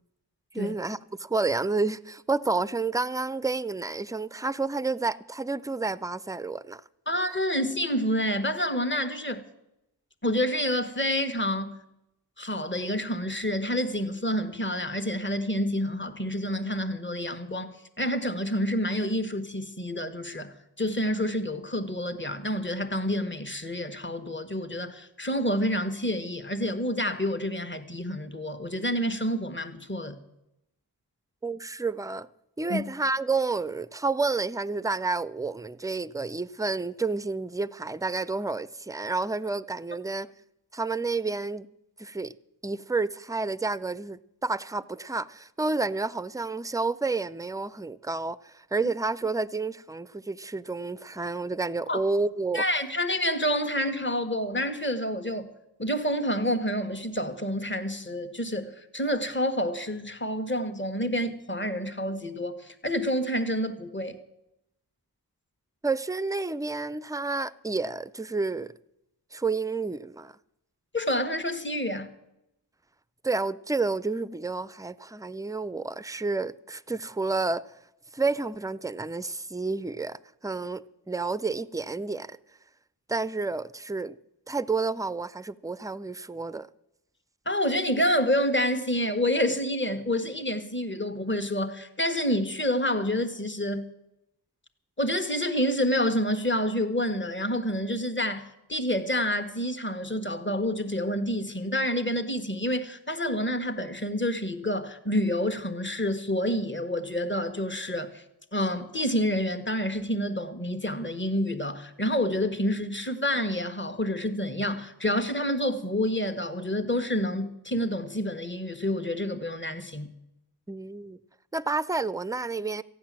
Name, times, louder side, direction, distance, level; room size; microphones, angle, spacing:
voice 1, 0.5-6.8 31.4-32.3 32.6-40.3 40.7-41.7 42.0-42.3 42.6-52.6 65.8-68.7 69.3-70.3 73.2-77.6 78.1-82.4 83.1-84.2 84.5-86.7 120.7-121.2 121.5-122.8, right 3 dB, 10° right, 0.4 m, -30 dB
voice 2, 7.1-9.4 10.2-11.8 12.4-30.2 32.7-32.8 51.9-52.0 52.5-55.5 55.8-64.2 70.9-72.1 87.4-93.9 95.0-108.2 108.5-120.1, equal, 30° left, 1.4 m, -28 dB
15.0 x 9.4 x 7.5 m
wide cardioid pair, 45°, 41 cm